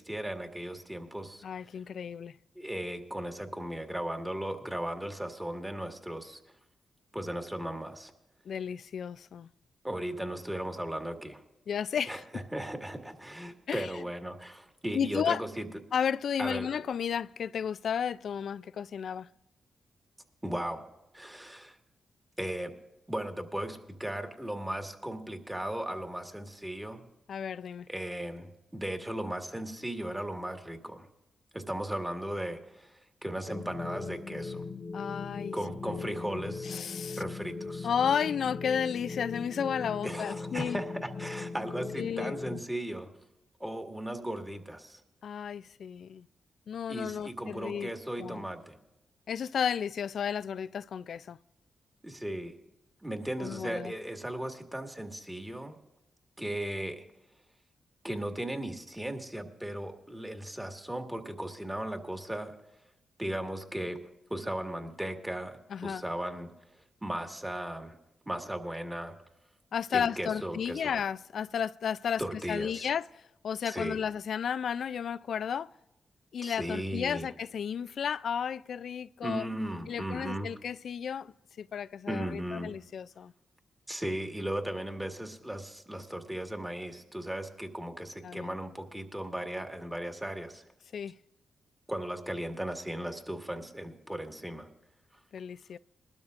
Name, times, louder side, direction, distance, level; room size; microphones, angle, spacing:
voice 1, 0.0-1.4 2.6-6.4 7.1-8.1 9.8-11.4 12.1-15.7 16.4-16.7 20.4-20.8 21.1-21.8 22.4-22.7 23.1-27.0 27.9-31.1 31.5-34.6 35.5-36.8 37.2-37.9 40.0-43.1 43.6-45.0 46.9-48.8 52.0-52.5 53.0-55.8 56.4-57.0 58.0-62.6 63.2-64.0 64.3-66.5 67.0-68.0 68.3-69.1 69.9-71.0 72.2-72.9 73.7-74.0 76.4-77.3 79.2-80.5 82.1-82.7 83.9-90.7 91.9-94.7, right 1 dB, 10° right, 1.7 m, -36 dB
voice 2, 1.4-2.3 8.5-9.5 11.7-12.2 13.7-13.9 14.9-15.4 15.9-19.3 27.3-27.9 34.9-35.6 35.8-37.2 37.8-40.8 42.0-42.4 45.2-46.3 46.7-47.9 48.2-48.4 49.3-51.4 53.4-53.9 65.7-66.0 69.7-73.1 73.4-75.7 76.3-79.5 79.9-83.3 88.2-88.6 90.9-91.1 95.3-95.8, left 7 dB, 70° left, 0.3 m, -33 dB
sound 1, 33.5-42.6, left 4 dB, 40° left, 0.7 m, -39 dB
21.0 x 12.5 x 2.5 m
cardioid pair, 65°, 0 cm